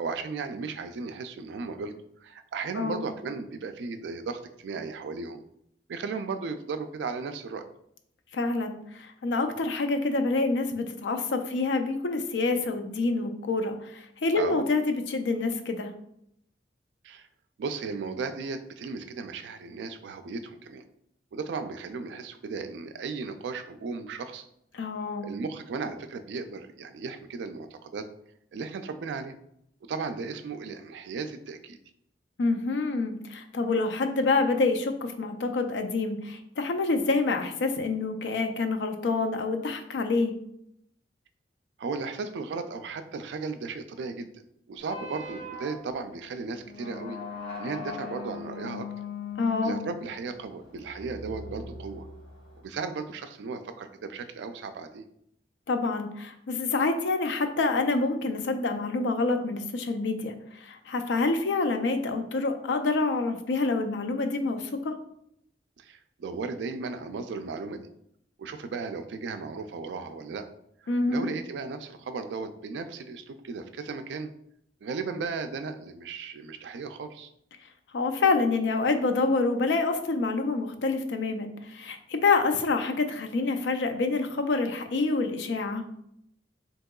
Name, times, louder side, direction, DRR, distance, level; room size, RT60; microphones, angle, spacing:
voice 1, 0.0-1.9 2.2-5.4 5.9-7.6 14.4-14.6 17.0-17.3 17.6-20.8 21.3-24.4 25.2-28.1 28.5-29.3 29.9-31.8 41.8-44.3 44.7-47.2 47.6-48.9 49.6-52.1 52.6-55.1 65.8-67.9 68.4-70.5 71.1-74.3 74.8-77.3, right 4 dB, 75° right, 9 dB, 0.3 m, -35 dB
voice 2, 8.3-15.9 24.7-25.3 32.4-40.3 49.4-49.8 55.7-64.9 70.9-71.3 77.9-85.8, left 3 dB, 85° left, 6 dB, 0.4 m, -27 dB
sound 1, 44.8-52.6, left 5 dB, 70° left, 1.1 m, -40 dB
3.6 x 2.9 x 2.2 m, 0.74 s
head